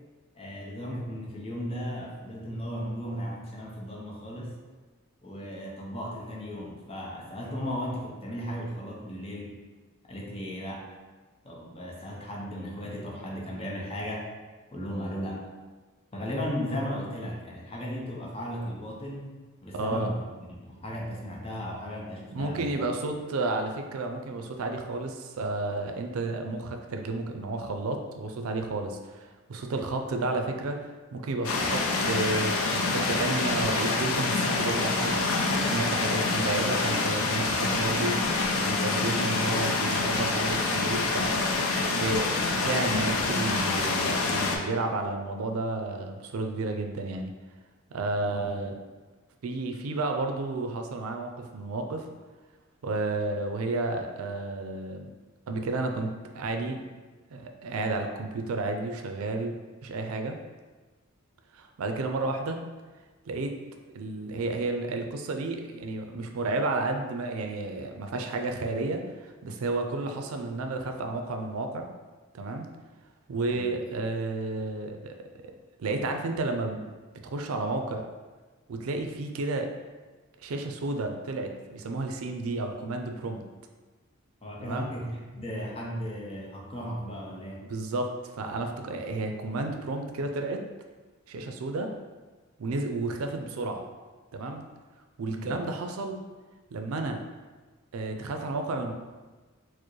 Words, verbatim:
آه، لدرجة إن في اليوم ده فضلت مدور نجوم، يعني مكنتش أنام في الضلمة خالص، وطبقت لتاني يوم. فسألت ماما هو أنت كنت بتعملي حاجة بالخلاط بالليل؟ قالت لي لأ. طب سألت حد من إخواتي، طب حد كان بيعمل حاجة؟ كلهم قالوا لأ. فغالبا زي ما أنا قلت لك، يعني الحاجة دي بتبقى في عقلك الباطن بسبب اه، حاجة أنت سمعتها أو حاجة أنت ممكن شفتها. يبقى صوت، على فكرة ممكن يبقى صوت عالي خالص، آه انت مخك ترجمه ان هو خلاط، هو صوت عالي خالص. وصوت الخبط ده على فكرة ممكن يبقى صوت خبط آه، ناس بتغني او فايبريشنز بتغني. في حاجات موبايلات مثلا زي السمارت ووتش، الفايبريشن اللي هو بيظبط عندك التمبريتشر عندك، بتساعد ان ممكن ي- يلعب على الموضوع ده بصورة كبيرة جدا يعني. آه في في بقى برضو حصل معايا موقف من المواقف، و- وهي آه، قبل كده انا كنت عادي، آه، قاعد على الكمبيوتر عادي وشغال مش اي حاجه. بعد كده مره واحده لقيت ال... هي هي القصه دي يعني مش مرعبه على قد ما يعني ما فيهاش حاجه خياليه. بس هو كل اللي حصل ان انا دخلت على موقع من المواقع، تمام، و آه، لقيت، عارف انت لما بتخش على موقع وتلاقي فيه كده شاشه سوداء طلعت بيسموها السي ام دي او الكوماند برومبت، هو كده تمام. ممكن حد حد هكرهك بقى ولا إيه؟ بالظبط، فانا افتكر هي كوماند برومبت كده طلعت شاشه سوداء ونزل واختفت بسرعه، تمام. والكلام ده حصل لما انا آه، دخلت على موقع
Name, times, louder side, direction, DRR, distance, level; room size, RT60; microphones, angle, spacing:
voice 1, 0.3-4.6 5.2-9.6 10.1-11.0 11.4-14.3 14.7-15.5 16.1-19.3 19.6-20.3 20.6-22.8 48.2-48.5 73.5-73.7 84.4-87.7 95.3-95.6, equal, 30° left, -2 dB, 0.6 m, -36 dB
voice 2, 19.7-20.1 22.3-38.3 38.6-47.3 47.9-48.7 49.4-52.1 52.8-55.1 55.5-56.8 57.3-60.4 61.5-62.6 63.2-63.6 63.9-71.9 72.3-72.7 73.3-75.1 75.4-75.5 75.8-76.9 77.2-78.1 78.7-79.7 80.4-83.4 84.6-84.9 87.7-90.7 91.3-91.9 92.6-93.9 94.3-94.6 95.2-96.2 96.7-97.2 97.9-98.9, right 2 dB, 85° right, 4 dB, 0.4 m, -32 dB
sound 1, 31.4-44.6, left 3 dB, 85° left, 0.5 m, -26 dB
4.5 x 2.1 x 3.1 m, 1.3 s
head